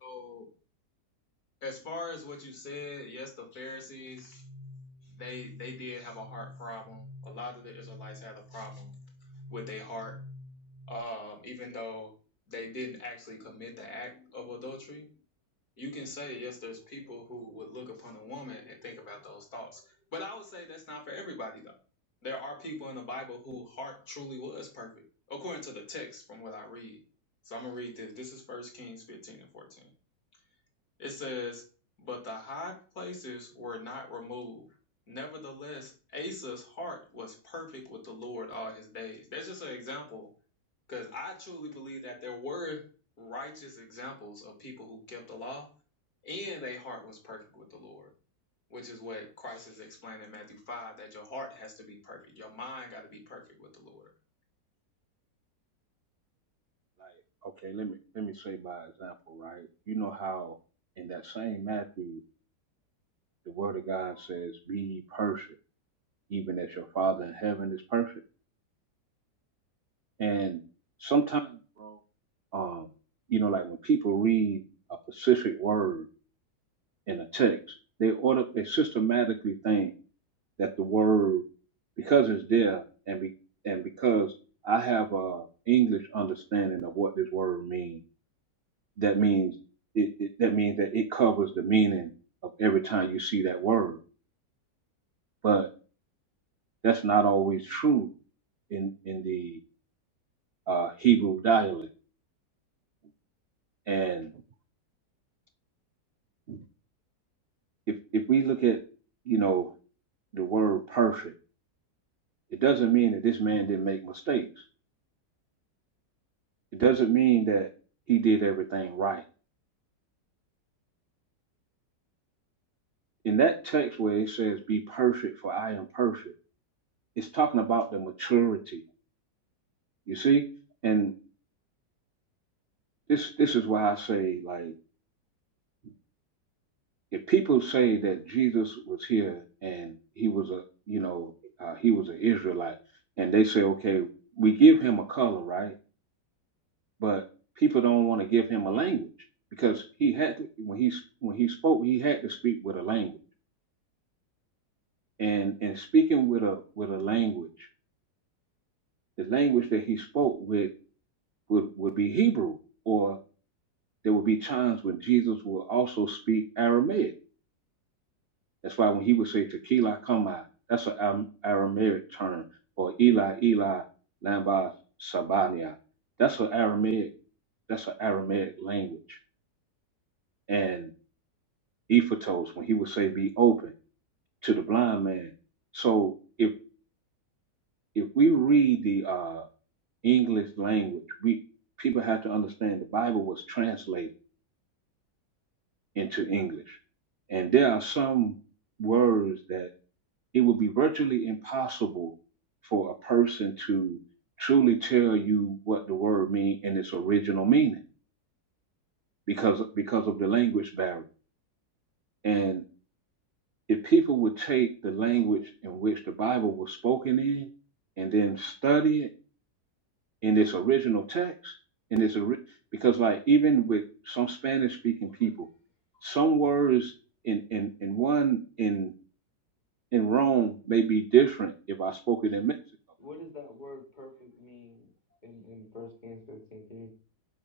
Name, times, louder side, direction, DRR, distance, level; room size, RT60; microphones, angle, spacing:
voice 1, 0.0-0.5 1.6-4.4 5.0-8.9 9.5-10.2 10.9-12.1 12.5-15.1 15.8-21.8 22.2-27.0 27.4-29.9 31.0-31.6 32.0-34.7 35.1-40.3 40.9-42.9 43.2-45.7 46.2-48.1 48.7-54.1, left 2 dB, 55° left, 4 dB, 3.2 m, -42 dB
sound 1, 4.0-11.0, left 1 dB, 35° right, 2.1 m, -48 dB
voice 2, 57.4-60.6 61.0-62.2 63.5-65.5 66.3-68.1 70.2-70.6 71.0-72.0 72.5-72.9 73.3-74.6 74.9-76.1 77.1-77.7 78.0-79.9 80.6-81.4 82.0-83.3 83.6-84.3 84.6-88.0 89.0-89.6 89.9-92.1 92.4-94.0 95.4-95.7 96.8-98.1 98.7-99.6 100.7-101.9 103.9-104.3 106.5-106.6 107.9-108.8 109.3-109.7 110.3-111.3 112.5-114.6 116.7-117.7 118.1-119.2 123.2-126.3 127.2-128.8 130.1-130.5 130.8-131.1 133.1-134.7 137.1-141.3 141.6-142.8 143.2-144.1 144.4-145.7 147.0-147.3 147.6-149.1 149.6-153.2 155.2-157.7 159.2-160.7 161.5-162.6 162.9-163.2 164.0-167.1 168.6-170.4 170.7-172.4 172.8-173.9 174.2-174.7 175.0-175.8 176.2-177.1 177.7-179.2 180.5-180.9 181.9-183.7 184.4-185.3 185.7-186.5 188.0-189.5 190.0-191.4 191.8-194.1 196.0-196.8 197.3-198.3 198.8-199.7 200.3-202.1 202.6-204.0 204.4-207.8 209.3-211.0 212.2-212.6 213.7-217.5 218.0-219.1 220.2-221.6 221.9-222.4 222.7-225.5 226.0-226.9 227.2-228.9 229.9-232.6, right 6 dB, 55° right, 11 dB, 0.6 m, -26 dB
voice 3, 233.0-234.9 235.2-236.9, left 2 dB, 25° left, 0 dB, 3.5 m, -46 dB
10.0 x 5.7 x 7.0 m, 0.37 s
omnidirectional pair, 1.9 m